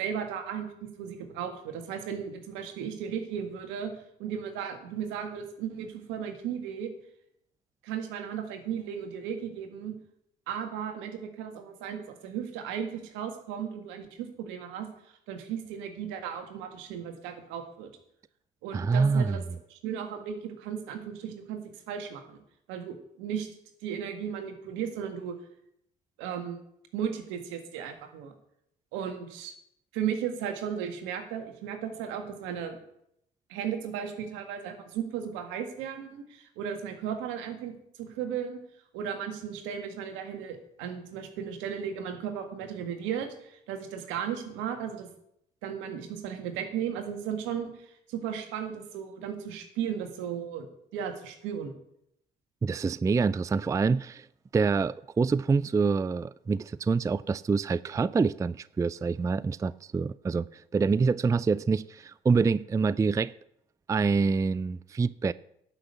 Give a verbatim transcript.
selber da einfließt, wo sie gebraucht wird. Das heißt, wenn zum Beispiel ich dir Reiki geben würde und dir mal sagen, du mir sagen würdest, mir tut voll mein Knie weh, kann ich meine Hand auf dein Knie legen und dir Reiki geben, aber im Endeffekt kann es auch sein, dass aus der Hüfte eigentlich rauskommt und du eigentlich Hüftprobleme hast, dann fließt die Energie da automatisch hin, weil sie da gebraucht wird. Und ah. das ist halt das Schöne auch am Reiki, du kannst in Anführungsstrichen, du kannst nichts falsch machen, weil du nicht die Energie manipulierst, sondern du ähm, multiplizierst die einfach nur. Und für mich ist es halt schon so, ich merke, ich merke das halt auch, dass meine Hände zum Beispiel teilweise einfach super, super heiß werden oder dass mein Körper dann anfängt zu kribbeln oder an manchen Stellen, wenn ich meine Hände an zum Beispiel eine Stelle lege, mein Körper auch komplett rebelliert, dass ich das gar nicht mag, also das dann mein, ich muss meine Hände wegnehmen, also es ist dann schon super spannend, das so damit zu spielen, das so, ja, zu spüren. Das ist mega interessant, vor allem der große Punkt zur Meditation ist ja auch, dass du es halt körperlich dann spürst, sag ich mal, anstatt so, also bei der Meditation hast du jetzt nicht unbedingt immer direkt ein Feedback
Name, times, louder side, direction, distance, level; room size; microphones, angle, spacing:
voice 1, 0.0-3.9 4.2-6.9 7.8-9.9 10.5-14.9 15.3-17.9 18.6-19.4 19.7-21.6 21.9-22.4 22.7-23.5 23.8-25.4 26.2-26.6 26.9-28.3 28.9-29.5 29.9-32.8 33.5-38.6 38.9-45.1 45.6-51.7, right 8 dB, 80° right, 1.8 m, -35 dB
voice 2, 18.7-19.4 52.6-54.3 54.5-63.3 63.9-65.3, right 4 dB, 15° right, 0.3 m, -26 dB
11.5 x 6.2 x 8.2 m
hypercardioid pair, 60°, 20 cm